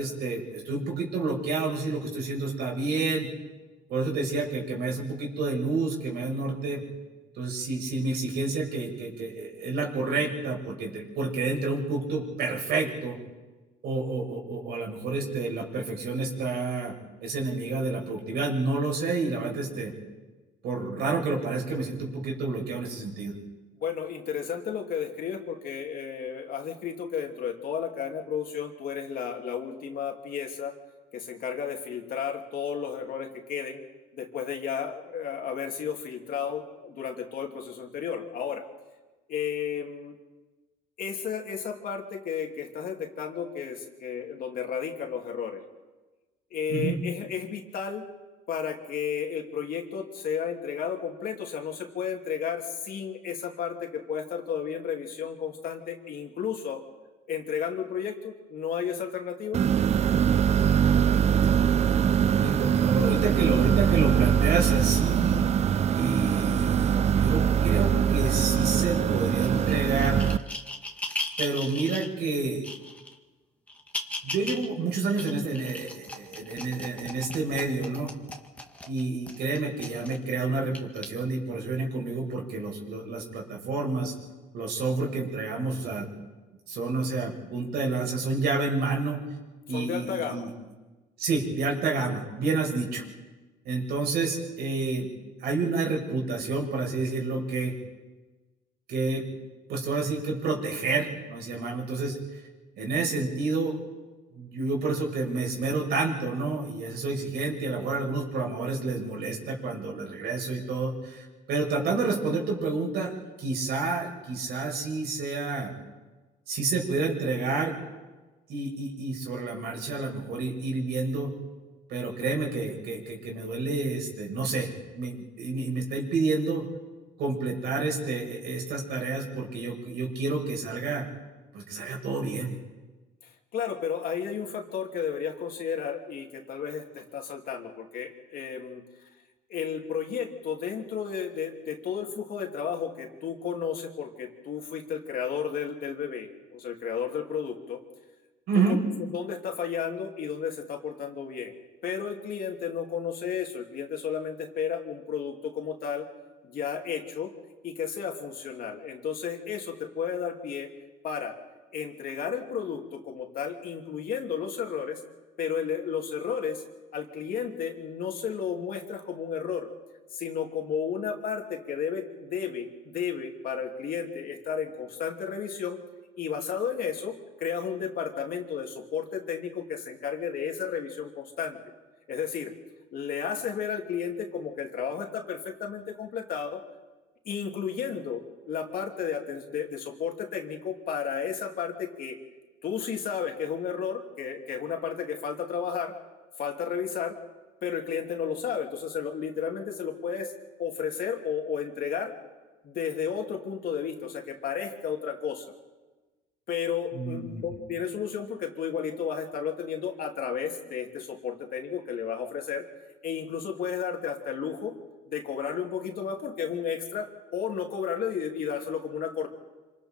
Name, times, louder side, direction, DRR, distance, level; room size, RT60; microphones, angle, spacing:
voice 1, 0.0-3.3 3.9-6.8 7.4-13.2 13.8-16.9 17.2-19.9 20.6-23.3 46.7-47.0 62.4-65.4 65.9-70.2 71.4-72.7 74.2-78.1 78.9-84.1 84.5-86.1 86.7-89.2 89.7-90.5 91.2-93.0 93.6-95.1 95.4-97.7 98.9-99.2 99.7-102.4 102.8-103.8 104.3-113.1 113.4-115.7 116.5-117.7 118.5-121.3 121.9-126.6 127.2-131.0 131.5-132.5 148.5-148.8 206.9-207.4, right 3 dB, 70° right, 0 dB, 6.2 m, -29 dB
voice 2, 23.8-30.7 31.1-33.8 34.1-38.6 39.3-40.2 41.0-45.6 46.5-48.0 48.5-56.8 57.3-59.6 89.7-90.5 133.5-138.8 139.5-147.8 148.5-151.5 151.8-156.1 156.4-157.3 157.6-160.7 161.0-161.3 161.7-165.0 165.4-166.6 166.9-169.7 170.1-175.8 176.2-181.6 182.1-182.5 182.9-186.6 187.2-192.2 192.6-195.9 196.4-197.2 197.6-200.3 200.6-202.1 202.6-205.4 206.5-212.6 213.0-214.7 215.1-219.3, left 7 dB, 60° left, 2 dB, 2.8 m, -33 dB
sound 1, 59.5-70.4, right 8 dB, 40° right, 0.7 m, -23 dB
sound 2, 69.4-72.1 72.6-73.1 73.7-74.7 75.1-80.2 80.7-81.0 81.8-81.9, left 2 dB, 10° left, 2.0 m, -37 dB
27.0 x 26.5 x 4.5 m, 1.2 s
cardioid pair, 110°, 17 cm